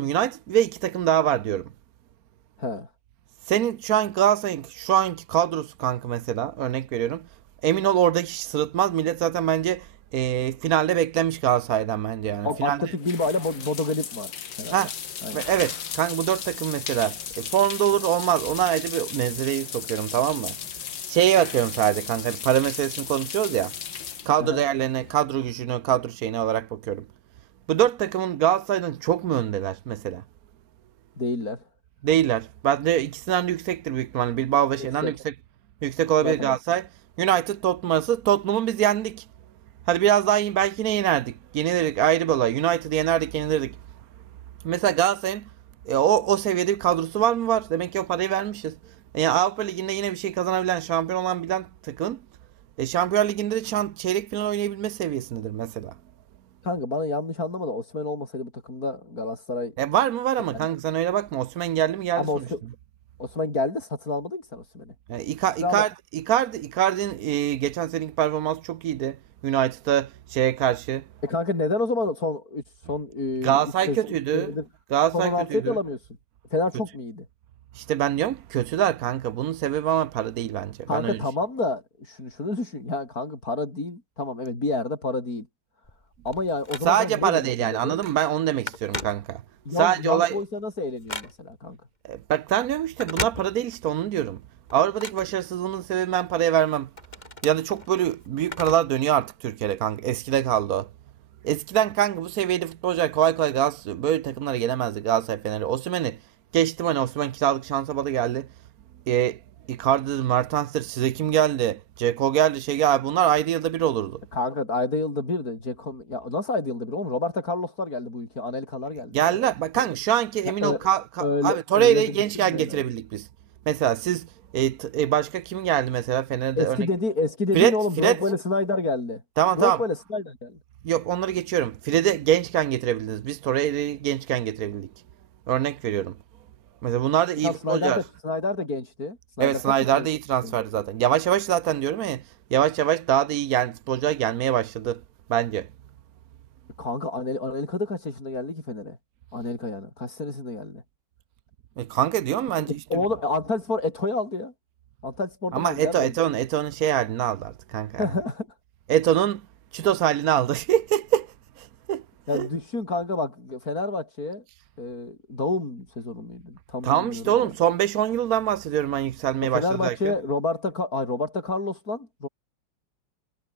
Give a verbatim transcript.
United ve iki takım daha var diyorum. He. Senin şu an Galatasaray'ın şu anki kadrosu kanka mesela örnek veriyorum. Emin ol oradaki kişi sırıtmaz. Millet zaten bence e, finalde beklenmiş Galatasaray'dan bence yani. O, finalde Atletik Bilbao ile Bodo Glimt var. Ha. Evet kanka bu dört takım mesela e, formda olur olmaz. Ona ayrıca bir menzireyi sokuyorum tamam mı? Şeye bakıyorum sadece kanka para meselesini konuşuyoruz ya. Kadro değerlerine, kadro gücünü, kadro şeyine olarak bakıyorum. Bu dört takımın Galatasaray'dan çok mu öndeler mesela? Değiller. Değiller. Bence ikisinden de yüksektir büyük ihtimalle. Bilbao ve şeyden de yüksek yüksek olabilir evet. Galatasaray. United Tottenham arası. Tottenham'ı biz yendik. Hadi biraz daha iyi belki ne yenerdik. Yenilirdik ayrı bir olay. United'ı yenerdik yenilirdik. Mesela Galatasaray'ın e, o o seviyede bir kadrosu var mı? Var. Demek ki o parayı vermişiz. Yani Avrupa Ligi'nde yine bir şey kazanabilen, şampiyon olan bilen takımın e, Şampiyonlar Ligi'nde de çan, çeyrek final oynayabilme seviyesindedir mesela. Kanka bana yanlış anlama da Osimhen olmasaydı bu takımda Galatasaray... E var mı var ama yani. Kanka sen öyle bakma. Osimhen geldi mi geldi sonuçta. Osimhen geldi de satın almadın ki sen Osimhen'i. Yani Ica, Icardi, Icardi, Icardi'nin e, geçen seneki performansı çok iyiydi. United'a şeye karşı. E kanka neden o zaman son üç son e, Galatasaray kötüydü. Galatasaray kötüydü. Fener çok mu iyiydi? İşte ben diyorum kötüler kanka. Bunun sebebi ama para değil bence. Kanka ben tamam da şunu şunu düşün. Ya kanka para değil. Tamam evet bir yerde para değil. Ama yani o zaman sadece para değil yani anladın mı? Ben onu demek istiyorum kanka. Ya, sadece ya olay oysa nasıl eğleniyor mesela kanka? E, bak ben diyorum işte bunlar para değil işte onu diyorum. Avrupa'daki başarısızlığımın sebebi ben paraya vermem. Ya da çok böyle büyük paralar dönüyor artık Türkiye'de kanka. Eskide kaldı o. Eskiden kanka bu seviyede futbolcular kolay kolay Galatasaray böyle takımlara gelemezdi Galatasaray Fener'i. Osimhen'i geçtim hani Osimhen kiralık şansa badı geldi. E, Icardi'dir, Mertens'tir, size kim geldi? Ceko geldi, şey geldi. Bunlar ayda yılda bir olurdu. Kanka ayda yılda bir de Ceko ya nasıl ayda yılda bir? Oğlum Roberto Carlos'lar geldi bu ülkeye. Anelka'lar geldi. Geldiler. Bak kanka şu anki emin ol ka, ka, öyle, abi Torreira'yı gençken getirebildik biz. Mesela siz e, t, e, başka kim geldi mesela Fener'de eski örnek. Dedi, eski dediğin Fred, oğlum Fred. Böyle Snyder geldi. Tamam Brock tamam. Böyle Snyder geldi. Yok onları geçiyorum. Fred'i gençken getirebildiniz. Biz Torreira'yı gençken getirebildik. Örnek veriyorum. Mesela bunlar da iyi ya, futbolcular. Snyder de gençti. Snyder evet Snyder de iyi transferdi zaten. Yavaş yavaş zaten diyorum ya. Yavaş yavaş daha da iyi gel futbolcular gelmeye başladı bence. Kanka Anel Anelka da kaç yaşında geldi ki Fener'e? Anelka yani. Kaç senesinde geldi? E kanka diyorum bence işte. Oğlum Antalyaspor Eto'yu aldı ya. Antalyaspor ama Eto Eto'nun Eto'nun şey halini aldı artık kanka. Eto'nun Çitos halini aldı. Ya düşün kanka bak Fenerbahçe'ye e, doğum sezonu muydu? Tam tamam işte oğlum son beş on yıldan bahsediyorum ben yükselmeye başladı. Fenerbahçe Roberto Ay Roberto Carlos lan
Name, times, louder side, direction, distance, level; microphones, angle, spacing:
voice 1, 0.0-1.7 3.5-7.3 7.6-12.9 14.7-14.9 15.3-20.6 21.1-23.7 24.3-27.0 27.7-30.2 32.0-35.3 35.8-36.9 37.2-39.2 39.9-43.8 44.6-45.5 45.9-48.8 49.1-52.2 52.8-55.9 59.8-62.4 65.1-71.0 73.4-74.5 74.9-75.7 77.7-81.2 86.8-89.4 89.8-90.4 92.1-94.4 94.7-96.9 97.4-100.9 101.4-106.2 106.5-108.5 109.1-109.4 109.7-114.2 119.1-123.3 123.7-126.8 127.5-128.2 129.4-129.8 130.8-134.9 135.5-136.2 136.8-138.0 139.4-142.2 142.5-145.0 145.3-145.7 151.8-152.8 155.5-158.1 158.9-159.4 159.7-162.0 162.3-162.5 166.8-170.1, right 11 dB, 60° right, 1.1 m, -24 dB
sound 1, 12.2-25.4, left 8 dB, 85° left, 2.4 m, -36 dB
voice 2, 12.5-14.8 15.2-15.4 24.4-24.6 31.2-31.6 34.8-35.1 36.2-36.6 56.6-59.8 62.2-62.6 63.2-64.9 65.6-65.8 71.2-74.7 75.1-76.0 76.5-77.3 80.9-81.8 82.1-85.5 86.3-88.0 89.7-91.8 114.3-119.4 119.8-119.9 120.6-120.9 121.2-122.8 126.6-129.2 129.6-130.6 137.4-139.6 139.9-140.1 140.4-140.5 146.8-149.0 149.3-150.8 152.9-154.5 155.0-156.2 158.0-158.5 162.3-164.4 164.8-167.3 169.5-172.3, left 2 dB, 50° left, 6.8 m, -28 dB
Telephone, 85.8-87.3 87.8-88.0 88.2-89.7 90.2-91.7 92.9-94.0 94.3-96.0 96.5-99.0 99.3-99.4 100.3-100.4, left 2 dB, 25° left, 3.7 m, -37 dB
omnidirectional pair, 2.0 m